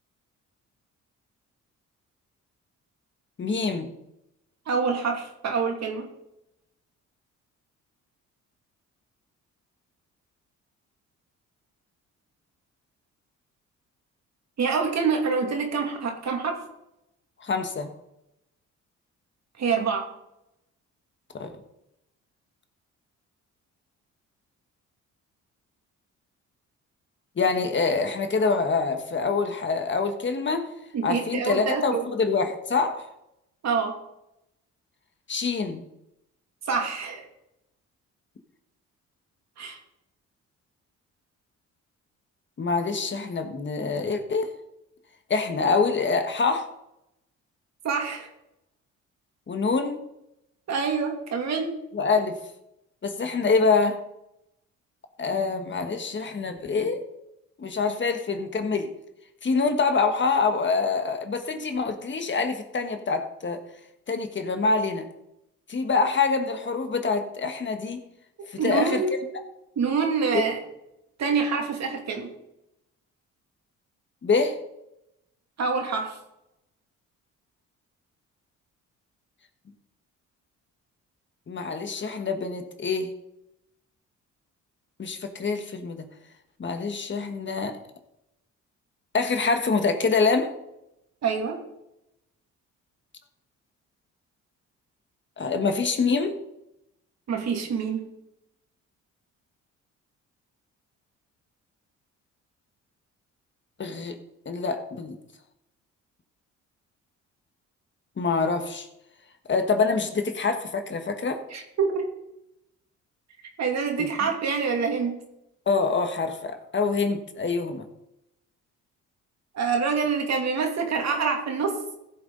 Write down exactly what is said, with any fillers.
ميم. أول حرف في أول كلمة. هي أول كلمة أنا قلت لك كم كم حرف؟ خمسة. هي أربعة. طيب يعني آه، احنا كده آه، في أول ح... أول كلمة عارفين ثلاثة وفاضل واحد صح؟ اه. شين. صح. معلش احنا بن ايه احنا اول ح. صح. ونون. ايوه كمل. والف. بس احنا ايه بقى؟ آه معلش احنا بايه مش عارفه الفيلم كمل. في نون طب او ح او آه بس انتي ما قلتليش الف التانية بتاعت تاني كلمه. ما علينا. في بقى حاجه من الحروف بتاعت احنا دي في اخر كلمه. نون تاني حرف في اخر كلمه. ب. اول حرف. معلش احنا بنت ايه مش فاكراه الفيلم ده. معلش احنا اخر حرف متأكدة لام. ايوه. مفيش ميم. مفيش ميم. غ... لا بنت معرفش. آه، طب انا مش اديتك حرف فاكره فاكره عايزة اديك حرف يعني ولا هنت؟ اه اه حرف او هنت ايهما. الراجل اللي كان بيمثل كان اقرع في النص.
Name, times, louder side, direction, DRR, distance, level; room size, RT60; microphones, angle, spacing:
voice 1, 3.4-3.9 17.4-17.9 21.4-21.5 27.4-30.7 31.0-33.1 35.3-35.8 42.6-44.5 45.3-46.7 49.5-50.0 51.9-52.4 53.0-54.0 55.2-57.0 57.6-58.9 59.4-63.6 64.1-65.1 65.7-68.0 68.5-69.0 70.3-70.4 74.2-74.6 81.5-83.1 85.0-86.0 86.6-87.8 89.1-90.5 95.4-96.3 103.8-104.2 104.4-105.1 108.2-108.9 109.5-111.4 114.0-114.1 115.7-117.8, left 4 dB, 40° left, 6 dB, 1.5 m, -25 dB
voice 2, 4.7-6.1 14.6-16.6 19.6-20.0 30.9-32.1 33.6-34.0 36.7-37.3 39.6-39.8 47.8-48.3 50.7-51.7 68.6-69.2 69.8-70.6 71.2-72.3 75.6-76.2 91.2-91.6 97.3-98.1 111.5-112.0 113.6-115.2 119.5-121.8, right 5 dB, 60° right, 2 dB, 2.6 m, -26 dB
15.0 x 8.6 x 4.0 m, 0.85 s
cardioid pair, 90°, 30 cm